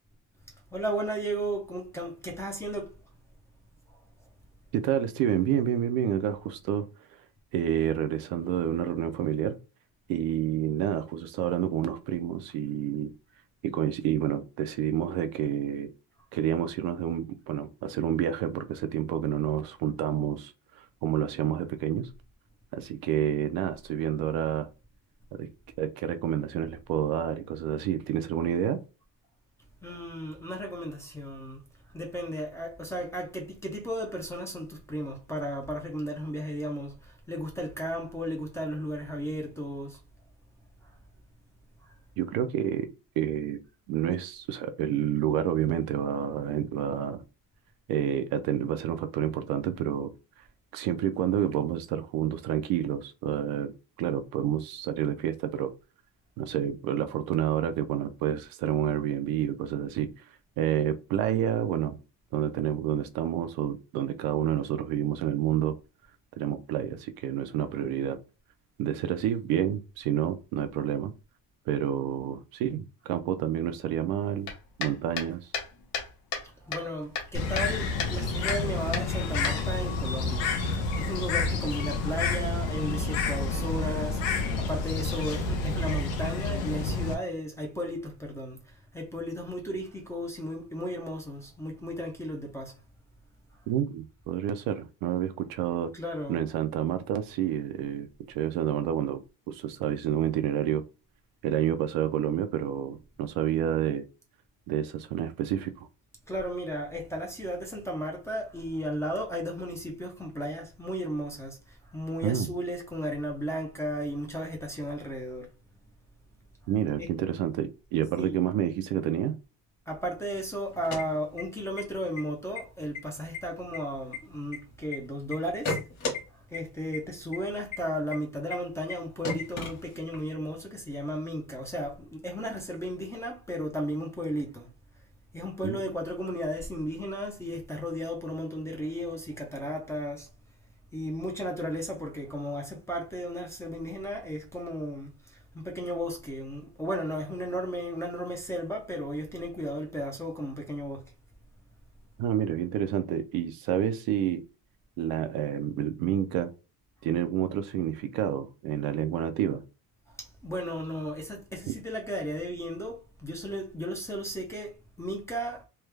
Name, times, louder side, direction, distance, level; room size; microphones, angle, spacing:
voice 1, 0.7-2.9 3.9-4.0 29.8-31.6 31.9-40.0 40.8-40.9 41.8-41.9 76.4-80.6 80.9-92.7 95.9-96.4 106.3-115.5 116.7-117.1 118.2-118.4 119.9-125.8 126.3-134.7 135.3-140.3 140.9-151.0 160.1-165.6, equal, 5° left, 0.4 m, -35 dB
voice 2, 4.7-6.9 7.5-9.6 10.1-13.1 13.6-15.9 16.3-22.1 22.7-24.7 25.4-25.5 25.8-28.8 42.2-42.9 43.2-43.6 43.9-47.2 47.9-50.1 50.7-55.7 56.4-60.1 60.6-62.0 62.3-65.8 66.4-68.2 68.8-71.1 71.7-74.5 74.8-75.5 93.7-95.9 96.3-99.2 99.5-100.8 101.4-104.0 104.7-105.7 112.2-112.5 116.7-119.3 135.6-135.8 152.2-154.4 155.0-156.5 157.0-159.6 161.7-161.8, right 10 dB, 55° right, 0.5 m, -29 dB
sound 1, 74.4-76.5 76.7-77.7 78.0-78.2 78.5-78.6 78.9-80.0, left 6 dB, 55° left, 1.1 m, -34 dB
Bird, 77.3-87.1, left 3 dB, 80° left, 0.9 m, -29 dB
sound 2, 120.7-121.8 122.1-122.2 122.5-123.0 123.3-125.0 125.3-126.2 126.5-126.6 126.9-127.0 127.3-127.4 127.7-127.8 128.1-128.2 128.5-128.6 128.9-129.0 129.2-130.3, left 3 dB, 40° left, 1.4 m, -34 dB
3.3 x 2.3 x 3.2 m
cardioid pair, 155°, 44 cm